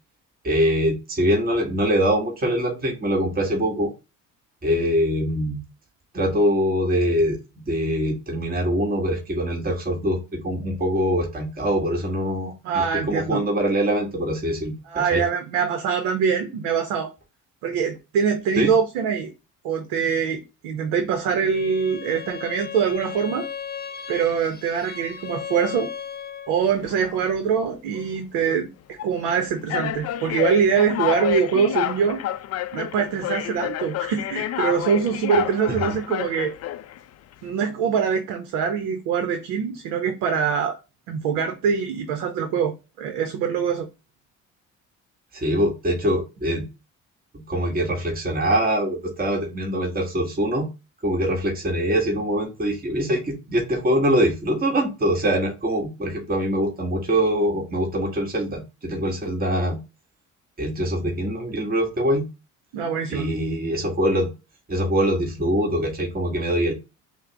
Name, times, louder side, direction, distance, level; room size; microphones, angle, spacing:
voice 1, 0.4-3.9 4.6-5.6 6.1-7.4 7.7-15.2 18.6-18.7 35.7-36.0 45.3-46.7 47.3-50.7 51.0-59.8 60.6-62.3 63.1-64.3 64.7-66.7, equal, 25° right, 1.5 m, -23 dB
voice 2, 12.6-13.4 14.9-17.1 17.6-19.3 19.6-23.5 24.1-25.9 26.5-32.2 32.7-36.5 37.4-40.8 41.1-43.9 62.7-63.3, right 6 dB, 80° right, 0.6 m, -24 dB
Bowed string instrument, 21.5-26.6, left 8 dB, 30° left, 0.9 m, -36 dB
PA Advert and Announcement home depot, 26.7-27.2 27.9-28.1 29.0-29.1 29.7-37.0, left 12 dB, 45° left, 0.4 m, -29 dB
5.7 x 2.0 x 3.3 m
supercardioid pair, 70°, 35 cm